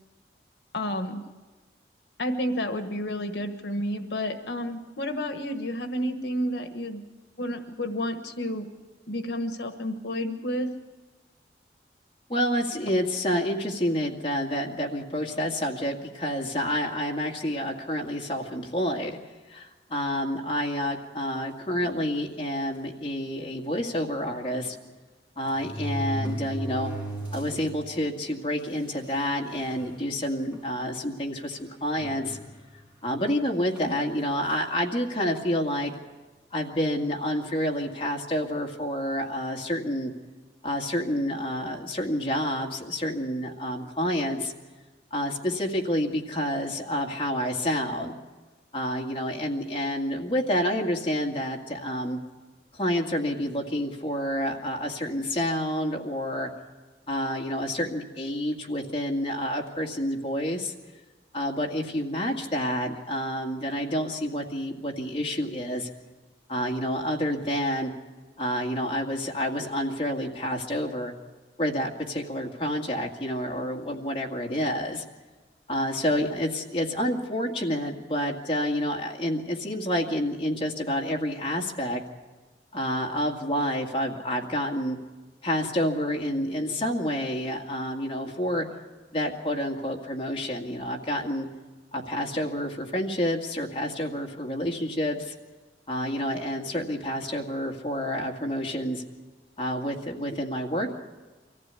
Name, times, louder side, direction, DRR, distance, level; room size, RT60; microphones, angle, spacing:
voice 1, 0.7-1.2 2.2-7.0 7.4-8.7 9.1-10.7, equal, 75° left, 7 dB, 1.4 m, -30 dB
voice 2, 12.3-19.2 19.5-24.8 25.4-26.9 27.3-32.4 33.0-36.0 36.5-40.1 40.6-44.5 45.1-48.1 48.7-52.2 52.7-56.5 57.1-60.7 61.3-65.9 66.5-67.9 68.4-71.1 71.6-75.0 75.7-82.0 82.7-85.0 85.4-88.7 89.1-91.5 91.9-95.3 95.9-99.0 99.6-100.9, equal, 30° left, -1 dB, 2.0 m, -29 dB
sound 1, 21.8-22.1 22.9-23.0 23.3-23.4 24.7-24.8 25.4-27.7 28.2-28.3 29.1-29.2 29.5-29.9 30.5-30.7 32.0-32.8 33.8-34.0, equal, 10° right, 4.9 m, -35 dB
24.0 x 15.0 x 8.3 m, 1.3 s
head